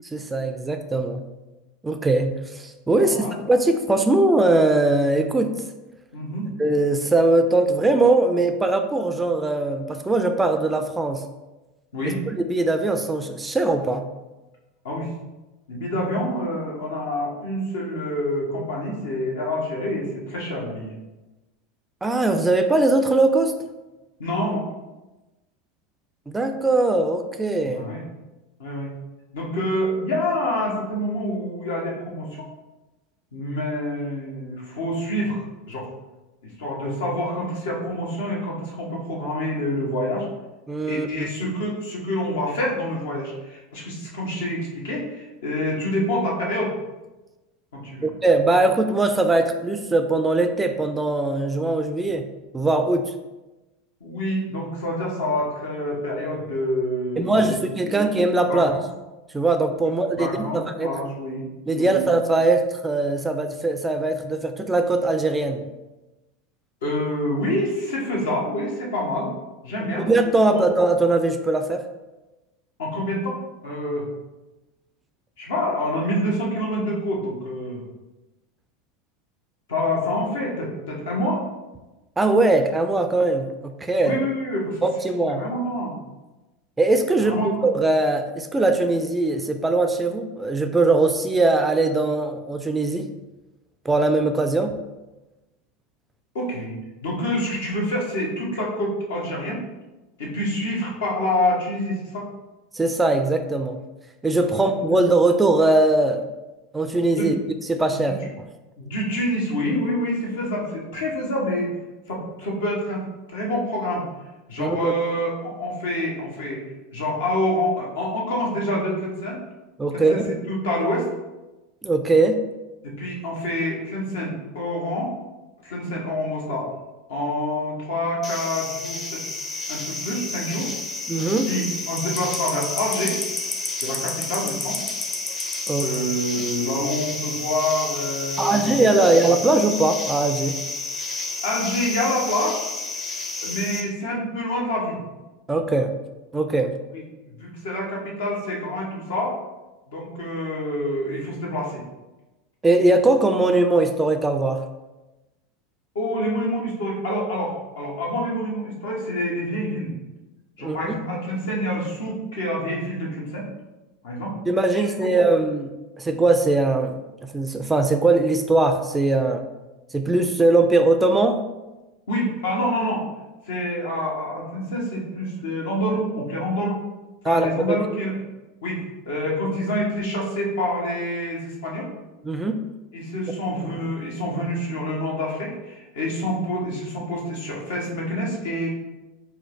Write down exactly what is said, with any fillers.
C'est ça, exactement. Ok. Oui, c'est Voilà. sympathique. Franchement, euh, écoute, Mhm. euh, ça me tente vraiment, mais par rapport, genre, euh, parce que moi, je pars de la France. Est-ce que les Oui. billets d'avion sont ch- chers ou pas? Ah oui. Les billets d'avion, euh, on a une seule euh, compagnie, c'est Air Algérie, et c'est très cher le billet. Ah, vous n'avez pas les autres low cost? Non, non. D'accord, ok. Ah ouais. Ouais, ouais. Donc, euh, il y a un certain moment où il y a des promotions, mais faut suivre, genre, histoire de savoir quand est-ce qu'il y a promotion et quand est-ce qu'on peut programmer le, le voyage et, et Hmm, ce que, ce que l'on va faire dans le voyage. Parce que, c'est comme je t'ai expliqué, euh, tout dépend de la période quand tu ok. veux. Bah écoute, moi, ça va être plus euh, pendant l'été, pendant juin ou juillet, voire août. Oui, donc ça veut dire que ça va être euh, période Et de, moi, je suis quelqu'un qui aime la plage. vacances. Tu vois, donc pour moi, l'idéal, ça Vacances, va être, plage, oui. l'idéal, Oui. ça va être, euh, ça va, être ça va être de faire toute la côte algérienne. Euh, oui, c'est faisable, oui, c'est pas mal. J'aime bien. Combien de temps, à, à ton à ton avis, je peux la faire? En combien de temps? Euh, je sais pas, on a mille deux cents kilomètres de côte, donc euh, ça, ça en fait peut-être peut-être un mois. Ah ouais, un mois quand même. Ok, Oui, oui, oui, oui, parce que bon c'est petit c'est mois. vraiment long. Et est-ce que C'est je peux, vraiment genre, long. euh, est-ce que la Tunisie, c'est pas loin de chez vous? Je peux genre aussi euh, aller dans, en Tunisie pour la même occasion? Ok. Donc euh, ce que tu veux faire, c'est toute la côte algérienne et puis suivre par la Tunisie, c'est ça? C'est ça, exactement. Et je prends mon vol de retour euh, en Tunisie, De- vu que c'est pas cher. du, du Tunis, oui, oui, oui, c'est faisable. C'est très faisable, mais ça, ça peut être un très bon programme. Genre, Mhm. euh, on, on fait, on fait, genre, à Oran, euh, on, on commence déjà de Tlemcen. Ok, Tlemcen, c'est tout à l'ouest. ok, Et puis, on fait Tlemcen, Oran, Tlemcen, Oran, Mostar. En trois quatre jours, peut-être un peu plus, cinq jours. mhm. Puis, on se déplacera vers Alger, c'est la capitale maintenant. Ok. Euh, là où on peut voir À Alger, il y a la, il y a la euh, plage ou pas? À Alger. Alger, il y a la plage, mais c'est un peu loin de la ville. Ok, ok. Oui. Vu que c'est la capitale, c'est grand et tout ça, donc euh, il faut se déplacer. Et il y a quoi comme monument historique à voir? Oh, les monuments historiques. Alors, alors, alors, avant les monuments historiques, c'est les, les vieilles villes. Genre, par Mhm. exemple, à Tlemcen, il y a le souk, qui est la vieille ville de Tlemcen, par exemple. J'imagine c'est Sinon, euh, c'est quoi c'est un enfin c'est quoi l'histoire c'est euh, c'est plus euh, l'Empire ottoman? oui, ah non, non, non. C'est, à, à, à Tlemcen, c'est plus le- l'Andalou, Empire Andalou. Ah Enfin, les Andalous l'Andalousie. qui... Oui, euh, quand ils ont été chassés par les Espagnols, Mhm. ils se sont, ve- ils sont venus sur le nord d'Afrique et ils, sont po- ils se sont postés sur Fès, Meknès et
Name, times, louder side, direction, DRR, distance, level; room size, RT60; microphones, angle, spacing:
voice 1, 0.1-1.2 1.8-5.5 6.6-11.2 12.4-14.1 22.0-23.5 26.3-27.8 40.7-41.3 48.0-52.2 52.5-53.1 57.2-58.7 59.3-60.3 60.5-60.9 61.7-65.6 70.0-71.8 82.2-84.2 84.8-85.4 86.8-93.1 93.9-94.7 102.8-103.8 104.2-106.2 106.7-107.4 107.7-108.2 114.6-114.9 119.8-120.3 121.8-122.4 131.1-131.5 135.7-135.9 138.4-140.6 145.5-145.9 146.3-146.7 152.6-154.6 160.6-160.9 164.5-165.7 166.0-166.9 167.3-169.4 169.9-171.4 177.2-177.8 182.2-182.6, right 2 dB, 15° right, 6 dB, 0.3 m, -20 dB
voice 2, 2.9-3.3 6.1-6.5 11.9-12.2 14.8-15.1 15.7-20.9 24.2-24.7 27.6-28.0 28.6-28.9 29.3-32.5 33.3-35.9 36.4-40.3 40.9-46.8 47.7-48.1 54.0-58.1 58.5-58.8 60.1-61.5 61.7-62.1 66.8-69.3 69.6-70.1 70.5-70.7 72.8-74.1 75.4-77.8 79.7-81.4 84.0-84.8 85.3-86.0 87.2-87.7 96.3-99.6 100.2-102.3 104.5-104.6 107.1-107.3 107.9-108.1 108.8-111.7 112.1-113.0 113.3-114.0 114.5-116.6 116.9-119.4 119.9-120.2 120.5-121.1 122.8-125.1 125.6-126.7 127.1-129.2 129.7-130.7 131.5-133.2 133.8-134.9 135.8-139.2 141.4-142.7 143.4-145.0 146.9-147.1 147.4-149.3 149.9-151.8 155.9-159.9 160.6-163.5 164.0-164.3 165.0-165.2 172.1-173.0 173.5-176.8 177.2-178.2 178.6-181.9 182.9-188.7, left 1 dB, 75° left, -2 dB, 0.9 m, -27 dB
sound 1, 128.2-143.8, left 3 dB, 30° left, 0.6 m, -30 dB
4.2 x 2.3 x 2.5 m, 1.1 s
hypercardioid pair, 85°, 0 cm